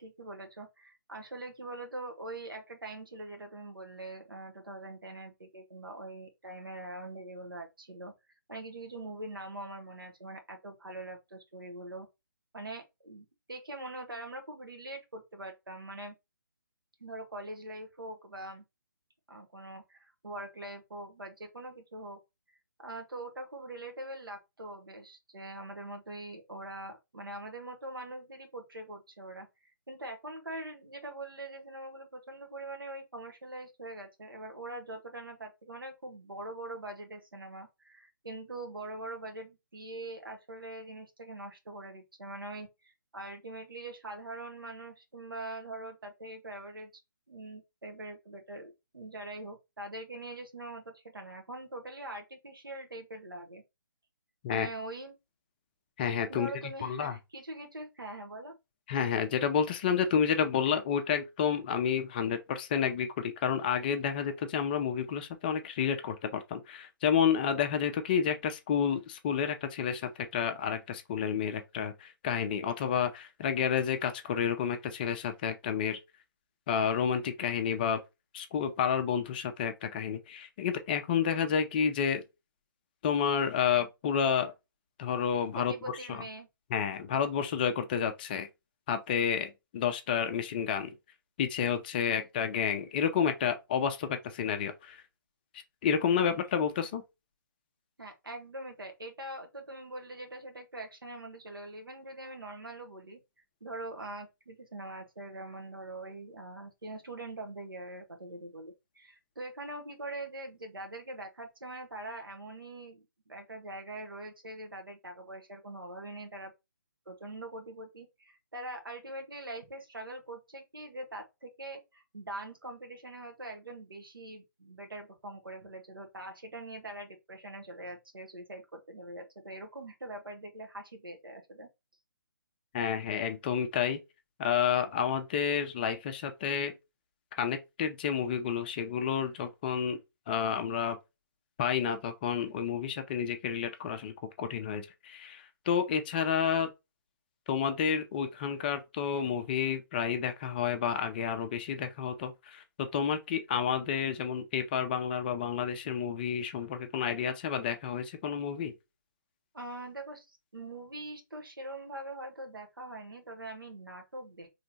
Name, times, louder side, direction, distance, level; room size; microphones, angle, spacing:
voice 1, 0.0-8.1 8.5-12.1 12.5-16.1 17.0-18.6 19.3-22.2 22.8-46.9 47.3-53.6 54.5-55.1 56.3-58.6 85.5-86.5 98.0-103.2 103.6-116.5 117.1-131.7 159.5-164.5, right 2 dB, 90° right, 1.3 m, -43 dB
voice 2, 56.0-56.5 56.8-57.1 58.9-76.0 76.7-78.0 78.3-82.2 83.0-84.5 85.0-85.7 86.1-86.2 86.7-88.5 88.9-90.9 91.4-95.0 95.8-97.0 132.7-134.0 134.4-136.7 137.4-140.0 140.3-141.0 141.6-146.7 147.5-158.7, left 7 dB, 25° left, 0.5 m, -30 dB
4.3 x 3.1 x 2.7 m
figure-of-eight pair, 150°, 11 cm